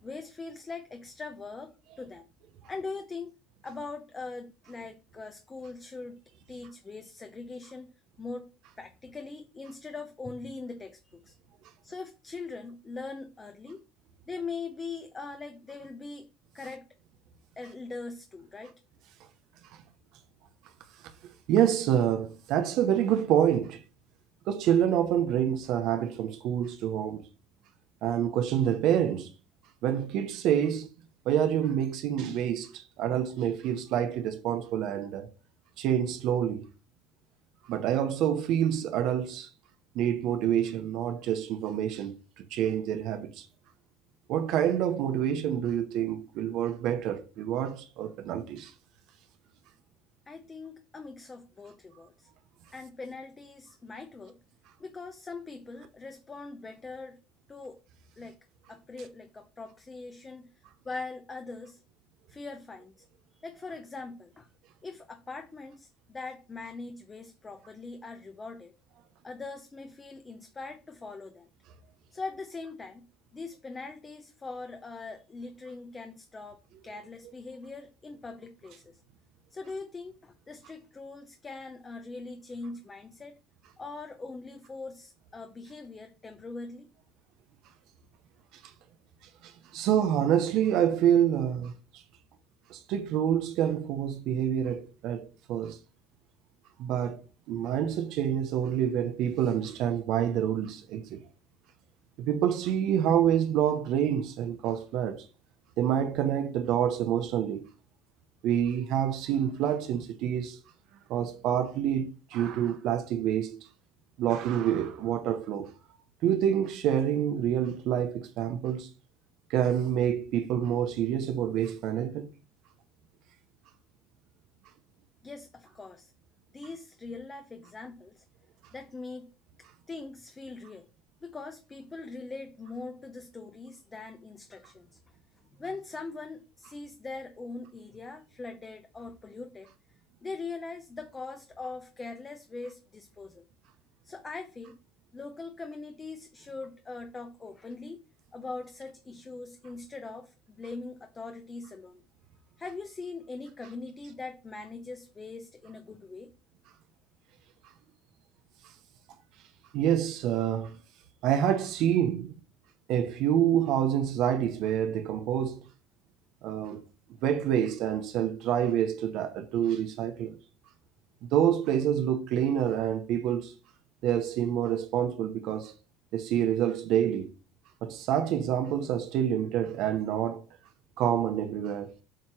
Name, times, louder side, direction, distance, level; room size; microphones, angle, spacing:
voice 1, 0.0-2.3 2.7-3.4 3.6-6.2 6.5-7.9 8.2-8.5 8.8-11.4 11.8-13.8 14.3-16.3 16.5-16.9 17.6-18.7 50.3-52.3 52.7-54.4 54.8-57.2 57.5-57.8 58.2-58.4 58.7-60.5 60.8-61.8 62.3-63.1 63.4-64.5 64.8-68.7 69.2-71.5 72.1-73.1 73.3-79.0 79.5-83.4 83.8-86.9 125.2-126.1 126.5-128.2 128.7-129.3 129.9-130.9 131.2-135.0 135.6-139.7 140.2-143.4 144.0-144.8 145.1-148.0 148.3-152.0 152.6-156.3, left 3 dB, 25° left, 0.7 m, -41 dB
voice 2, 21.2-23.8 24.5-27.3 28.0-29.3 29.8-30.9 31.3-35.3 35.8-36.7 37.7-39.5 39.9-43.5 44.3-48.7 89.4-92.0 92.7-95.8 96.8-97.2 97.5-101.2 102.2-105.3 105.8-107.6 108.4-110.6 111.1-113.6 114.2-115.7 116.2-118.9 119.5-122.3 159.7-160.8 161.2-162.3 162.9-165.6 166.4-166.8 167.2-170.4 171.2-173.5 174.0-175.7 176.1-177.3 177.8-180.4 181.0-181.9, right 10 dB, 70° right, 0.7 m, -27 dB
7.5 x 2.9 x 4.8 m
supercardioid pair, 105°, 0 cm